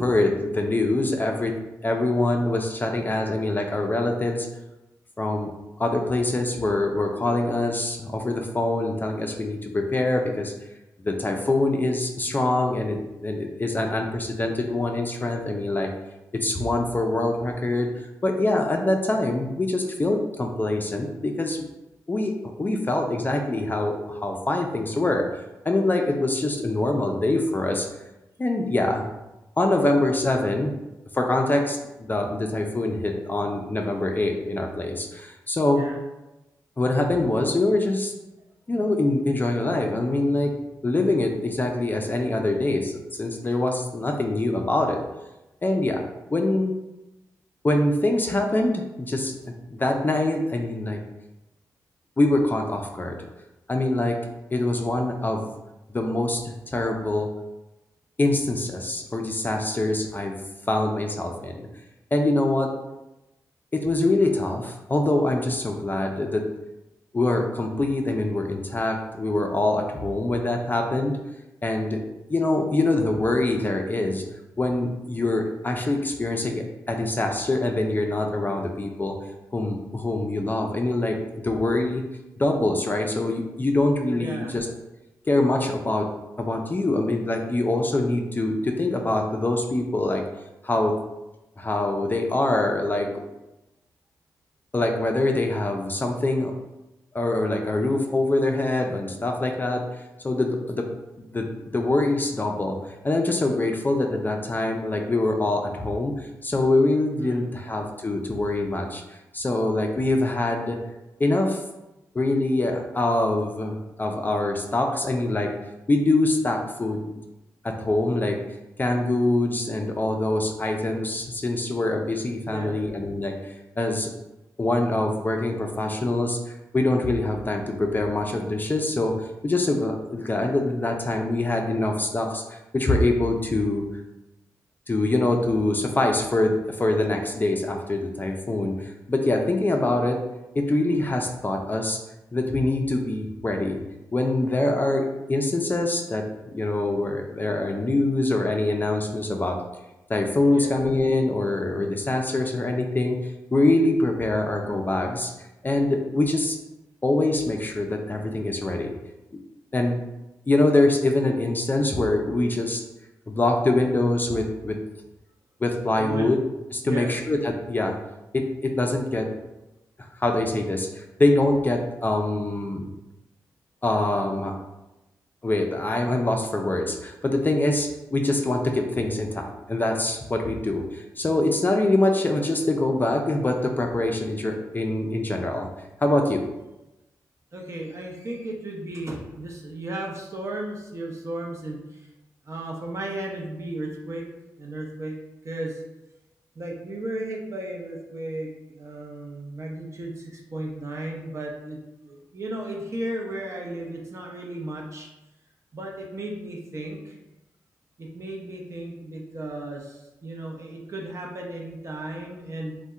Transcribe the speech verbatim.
heard the news, every everyone was chatting us. I mean, like our relatives from other places were, were calling us over the phone and telling us we need to prepare because the typhoon is strong and it, and it is an unprecedented one in strength. I mean, like it's one for world record. But yeah, at that time we just feel complacent because we we felt exactly how how fine things were. I mean, like it was just a normal day for us. And yeah, on November seventh, for context, the, the typhoon hit on November eighth in our place. So what happened was we were just, you know, in, enjoying life. I mean, like living it exactly as any other days since there was nothing new about it. And yeah, when when things happened, just that night, I mean, like we were caught off guard. I mean, like it was one of the most terrible instances or disasters I've found myself in. And you know what? It was really tough, although I'm just so glad that, that we were complete. I mean, we're intact. We were all at home when that happened. And you know, you know the worry there is when you're actually experiencing a disaster and then you're not around the people whom whom you love. I mean, like the worry doubles, right? So you, you don't really Yeah. just care much about about you. I mean, like you also need to to think about those people, like how how they are, like like whether they have something or, or like a roof over their head and stuff like that. So the the the, the worry is double. And I'm just so grateful that at that time like we were all at home. So we really didn't have to to worry much. So like we have had enough really uh, of of our stocks. I mean, like we do stock food at home, like canned goods and all those items since we're a busy family and like as one of working professionals, we don't really have time to prepare much of dishes. So we just so glad that at that time we had enough stocks which were able to to you know to suffice for for the next days after the typhoon. But yeah, thinking about it, it really has taught us that we need to be ready when there are instances that you know where there are news or any announcements about typhoons coming in or, or disasters or anything. We really prepare our go bags and we just always make sure that everything is ready. And you know, there's even an instance where we just block the windows with with with plywood just to make Yeah. sure that yeah, it, it doesn't get, how do I say this? They don't get um um wait, I'm I'm lost for words. But the thing is we just want to keep things intact and that's what we do. So it's not really much of just the go bag, but the preparation in ger- in, in general. How about you? Okay, I think it would be this. You have storms, you have storms, and uh, for my end, it would be earthquake, an earthquake, because like we were hit by an earthquake, um, magnitude six point nine, but it, you know, it here where I live, it's not really much, but it made me think. It made me think because you know it, it could happen anytime, and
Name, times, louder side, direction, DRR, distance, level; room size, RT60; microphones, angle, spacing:
voice 1, 0.0-1.5 1.8-4.5 5.2-5.5 5.8-10.5 11.0-15.9 16.4-17.9 18.2-21.6 22.1-22.3 22.6-27.9 28.4-29.0 29.6-30.7 31.1-35.8 36.8-38.1 38.7-40.5 40.8-45.0 45.6-46.0 46.3-46.7 47.6-51.0 52.2-53.2 53.7-54.2 54.5-55.4 55.9-57.3 58.2-60.3 60.7-61.7 62.1-62.7 63.7-66.4 67.1-71.2 71.6-72.0 72.3-74.2 74.6-79.1 79.5-81.2 81.4-82.0 82.4-84.7 85.3-86.1 86.4-90.2 90.6-90.9 91.6-93.2 94.7-96.5 97.1-100.8 101.3-101.5 101.7-102.8 103.0-110.8 111.2-111.6 112.1-115.5 115.9-117.1 117.6-118.4 118.8-124.1 124.6-133.8 134.9-140.2 140.6-142.0 142.3-143.8 144.1-149.6 150.1-153.2 153.5-155.3 155.6-156.6 157.0-158.9 159.7-160.0 160.5-162.8 163.3-164.8 165.6-166.4 166.7-167.9 168.3-169.3 170.0-172.9 173.8-174.5 175.4-185.7 186.0-186.4, left 2 dB, 25° left, 2 dB, 0.3 m, -24 dB
voice 2, 84.1-84.5 107.2-107.5 122.5-122.8 150.5-150.8 166.0-166.3 166.8-167.2 187.5-191.8 192.5-194.3 194.6-195.2 195.4-195.8 196.6-201.8 202.0-205.1 205.7-207.1 208.0-212.8, right 1 dB, 45° right, 0 dB, 0.6 m, -34 dB
2.6 x 2.1 x 2.2 m, 1.0 s
supercardioid pair, 45°, 7 cm